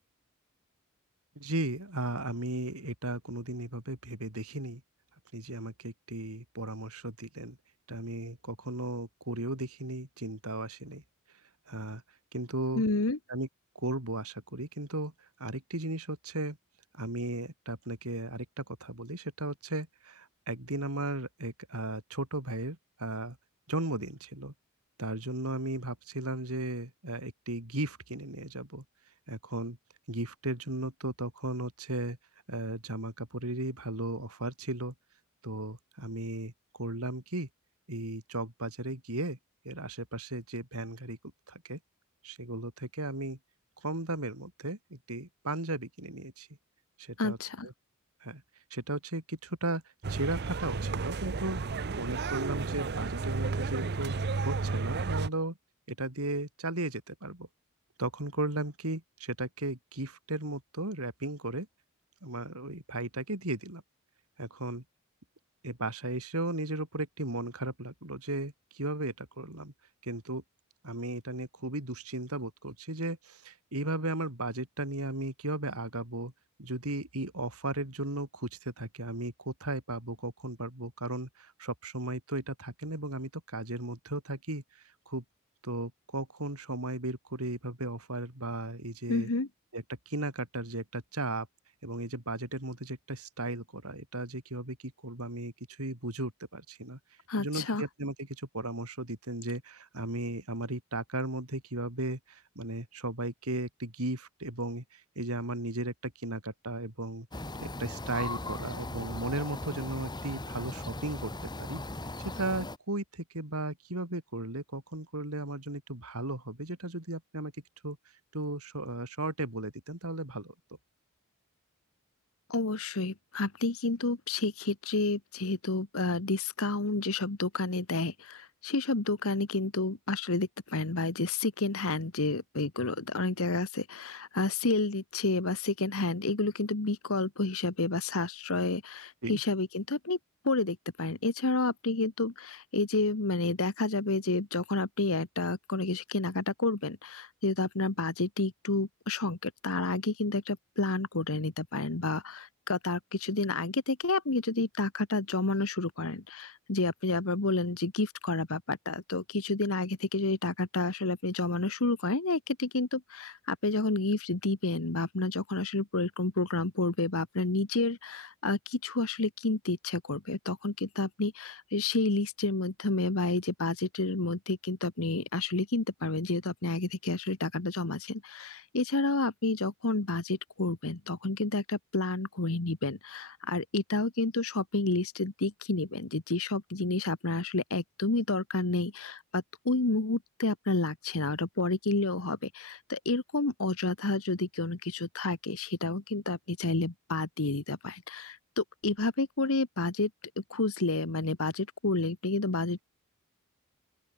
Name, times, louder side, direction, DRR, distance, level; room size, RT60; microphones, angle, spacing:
voice 1, 1.3-4.8 5.3-7.6 7.9-11.0 11.7-12.0 12.3-12.8 13.3-13.5 13.7-15.1 15.4-16.6 17.0-23.4 23.7-24.5 25.0-28.8 29.3-29.8 30.1-32.2 32.5-34.9 35.4-37.5 37.9-39.4 39.6-41.2 41.5-41.8 42.2-43.4 43.8-46.5 47.0-47.4 47.6-47.7 48.2-48.4 48.7-49.8 50.1-51.6 52.0-54.1 54.4-55.6 55.9-57.5 58.0-61.7 62.2-63.8 64.4-64.8 65.6-69.7 70.0-70.4 70.8-76.3 76.6-84.6 85.1-85.2 85.6-89.3 89.7-91.5 91.8-97.0 97.4-107.3 107.6-111.8 112.4-117.5 117.8-118.0 118.3-120.5 139.2-139.4, right 2 dB, 85° right, 5.1 m, -36 dB
voice 2, 12.7-13.2 47.2-47.7 89.1-89.5 97.3-97.8 122.5-140.2 140.4-200.1 200.4-202.8, left 3 dB, 70° left, 1.4 m, -30 dB
sound 1, 50.0-55.3, right 4 dB, 50° right, 0.7 m, -32 dB
sound 2, 107.3-112.8, left 2 dB, 20° left, 2.7 m, -38 dB
open air
head